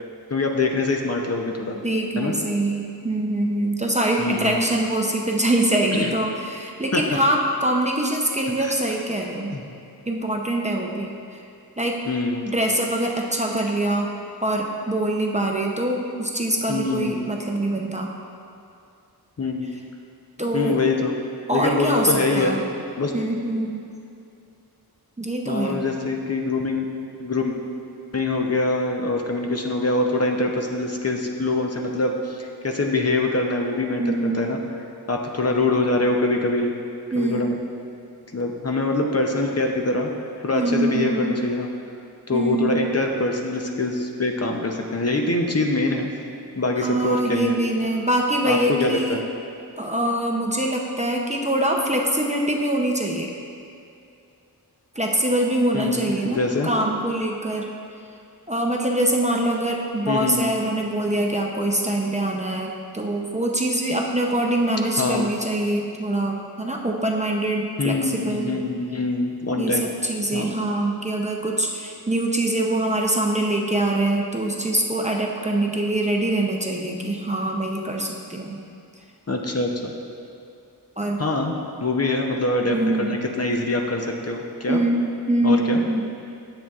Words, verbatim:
क्योंकि आप देखने से स्मार्ट लगोगे थोड़ा, है देखने ना? से ही। हम्म हम्म हम्म, तो सारी हम्म। अट्रैक्शन वो उसी पे जाई जाएगी तो। लेकिन हाँ, कम्युनिकेशन स्किल भी आप सही कह रहे हो, इम्पोर्टेंट है वो भी। लाइक हम्म। ड्रेसअप अगर अच्छा कर लिया और बोल नहीं पा रहे तो उस चीज़ का भी कोई हम्म। मतलब नहीं बनता। हम्म। तो हम्म, वही तो। और देखिए क्या वो हो तो है ही सकता है? है। बस। हम्म हम्म, ये तो है। हाँ, जैसे कि ग्रूमिंग ग्रूमिंग हो गया, और कम्युनिकेशन हो गया, और थोड़ा इंटरपर्सनल स्किल्स, लोगों से मतलब कैसे बिहेव करना है वो भी मैटर करता है ना। आप थोड़ा रूड हो जा रहे हो कभी कभी, कभी थोड़ा हम्म मतलब हमें मतलब पर्सनल केयर की तरह थोड़ा अच्छे से बिहेव करना हम्म चाहिए ना। तो वो थोड़ा हम्म, इंटरपर्सनल स्किल्स पे काम कर सकते हैं, यही तीन चीज मेन है। बाकी सब तो और हाँ क्या ही ये है। मेन है, बाकी वही है आपको क्या कि लगता है? अ, मुझे लगता है कि थोड़ा फ्लेक्सिबिलिटी भी होनी चाहिए, फ्लेक्सिबल भी होना चाहिए हम्म, ना जैसे। काम को लेकर। अ, मतलब जैसे मान लो अगर बॉस है, हम्म। उन्होंने बोल दिया कि आपको इस टाइम पे आना है, तो वो चीज़ भी अपने अकॉर्डिंग मैनेज करनी हाँ। चाहिए थोड़ा, है ना, open minded, flexible, hmm, on ये टाइम। सब चीज़ें। हाँ। हाँ, कि अगर कुछ न्यू चीज़ें वो हमारे सामने लेके आ रहे हैं तो उस चीज़ को अडेप्ट करने के लिए रेडी रहना चाहिए कि हाँ मैं ये कर सकती हूँ। अच्छा अच्छा। और हाँ वो भी है, मतलब अडेप्ट करना हम्म कितना इजीली आप कर सकते हो क्या। हम्म हम्म और क्या। हम्म,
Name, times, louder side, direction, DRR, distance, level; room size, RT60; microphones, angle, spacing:
voice 1, 0.3-1.8 2.2-2.3 4.2-4.7 5.9-6.1 6.9-7.0 8.6-8.7 9.5-9.6 12.1-12.4 16.7-17.2 19.4-19.7 20.5-21.2 21.5-22.6 23.0-23.1 25.5-26.9 27.2-27.6 28.1-34.6 35.1-36.7 37.2-37.6 38.3-40.1 40.4-41.7 42.3-46.1 46.6-47.6 48.4-49.2 55.7-56.7 60.1-60.5 65.0-65.2 67.8-69.9 70.3-70.5 79.3-79.9 81.2-81.5 81.8-84.8 85.4-85.8, left 2 dB, 40° left, 1 dB, 0.6 m, -24 dB
voice 2, 1.8-9.6 10.1-11.4 11.8-12.0 12.4-14.1 14.4-18.1 20.4-20.8 21.5-22.6 23.1-23.9 25.2-25.9 34.0-34.6 37.1-37.6 40.5-41.4 42.3-42.8 46.8-49.2 49.8-53.3 54.9-57.7 58.5-68.6 69.6-78.6 81.0-81.2 82.7-83.2 84.7-86.0, right 1 dB, 20° right, 0 dB, 0.6 m, -24 dB
9.8 x 7.5 x 2.4 m, 2.6 s
wide cardioid pair, 80°, 39 cm